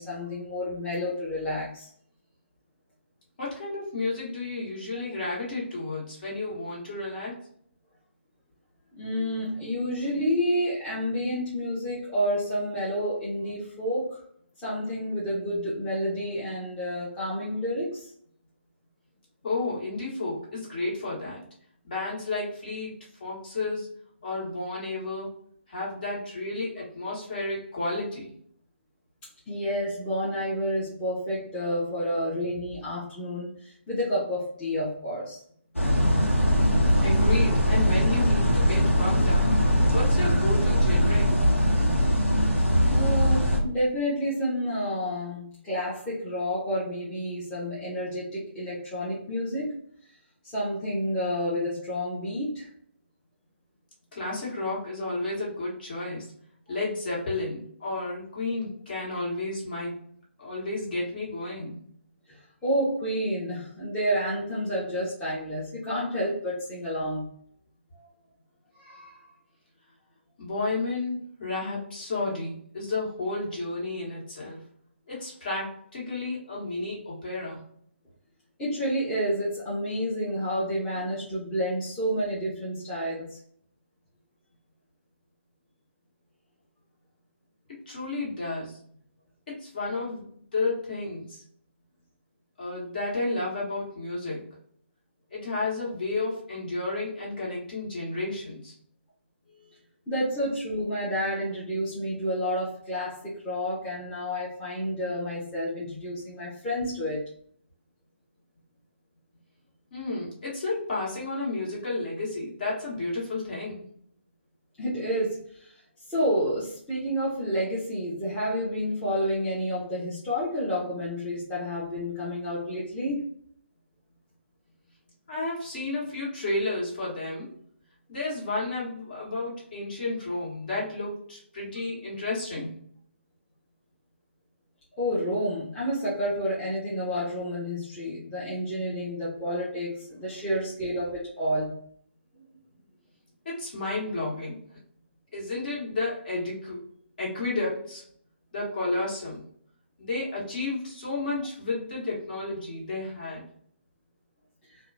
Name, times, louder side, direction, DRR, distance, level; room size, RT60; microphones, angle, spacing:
voice 1, 0.0-1.9 8.9-14.2 14.6-18.1 29.5-35.4 42.9-49.7 50.4-52.7 62.3-67.3 67.9-68.1 68.8-69.2 78.6-83.4 100.1-107.2 114.8-115.7 116.1-123.3 135.0-141.8, equal, 10° left, -10 dB, 0.8 m, -29 dB
voice 2, 3.4-7.3 19.4-21.4 21.8-22.9 23.2-23.9 24.2-25.4 25.7-28.3 37.0-39.5 39.9-41.4 54.1-56.3 56.7-60.0 60.4-61.8 70.4-74.6 75.1-77.6 87.8-88.8 89.5-90.3 90.5-91.4 92.6-94.4 95.3-98.7 99.5-99.6 109.9-113.9 125.3-127.5 128.1-132.7 143.4-144.6 145.3-146.8 147.2-148.0 148.5-149.4 150.0-153.4, left 2 dB, 45° left, -5 dB, 1.5 m, -32 dB
sound 1, 35.7-43.6, equal, 90° left, 0.9 m, -21 dB
2.8 x 2.2 x 2.6 m, 0.62 s
figure-of-eight pair, 140°, 7 cm